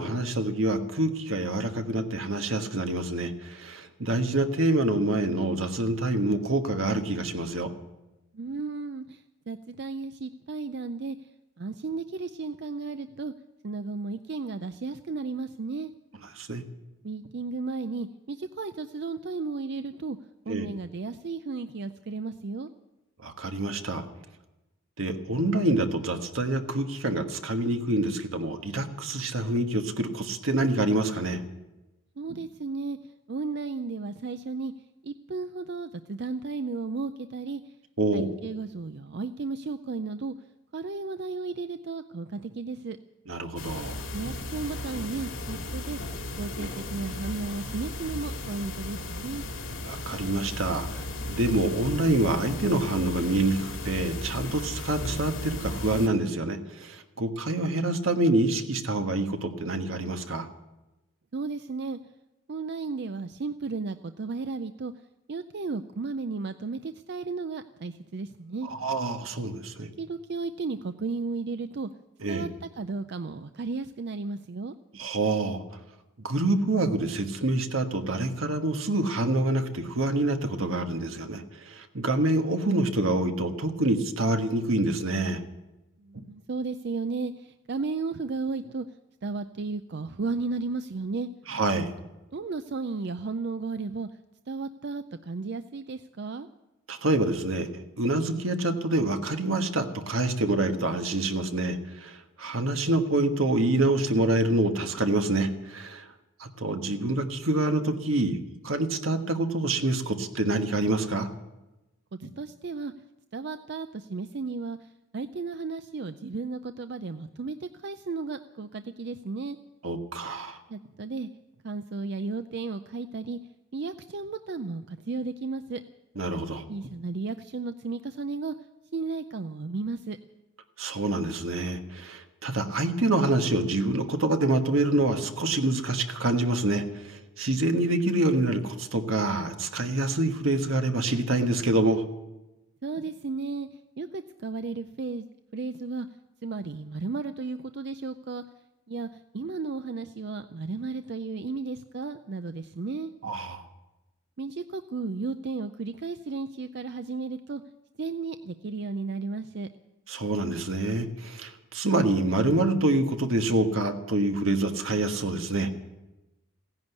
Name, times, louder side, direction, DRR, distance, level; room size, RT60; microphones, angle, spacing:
voice 1, 0.0-7.7 16.4-16.6 20.5-20.7 23.2-24.0 25.0-31.4 38.0-38.3 43.3-44.0 49.8-60.5 68.7-69.9 72.2-72.4 75.0-75.6 76.2-85.4 86.1-86.2 91.5-91.9 96.9-97.7 98.0-106.1 106.4-111.3 119.8-120.6 126.2-126.6 130.8-142.0 153.2-153.6 160.1-165.7, right 2 dB, 80° right, 6 dB, 1.4 m, -26 dB
voice 2, 8.3-11.3 11.6-13.3 13.6-15.9 17.0-20.2 20.5-22.7 32.2-34.7 35.0-37.7 38.1-40.3 40.7-43.0 44.1-46.0 46.4-49.4 61.3-62.0 62.5-64.9 65.3-68.7 70.0-71.9 72.3-74.7 86.0-88.9 89.2-91.3 92.3-94.1 94.5-96.5 112.2-112.9 113.3-119.6 120.7-121.3 121.6-123.4 123.7-125.8 126.7-128.5 128.9-130.2 142.8-145.3 145.5-146.1 146.4-148.4 148.9-153.1 154.4-157.6 158.0-159.7, right 4 dB, 50° right, 10 dB, 0.5 m, -34 dB
sound 1, 43.6-56.1, left 1 dB, 80° left, 2.4 m, -35 dB
16.5 x 10.5 x 8.2 m, 1.0 s
head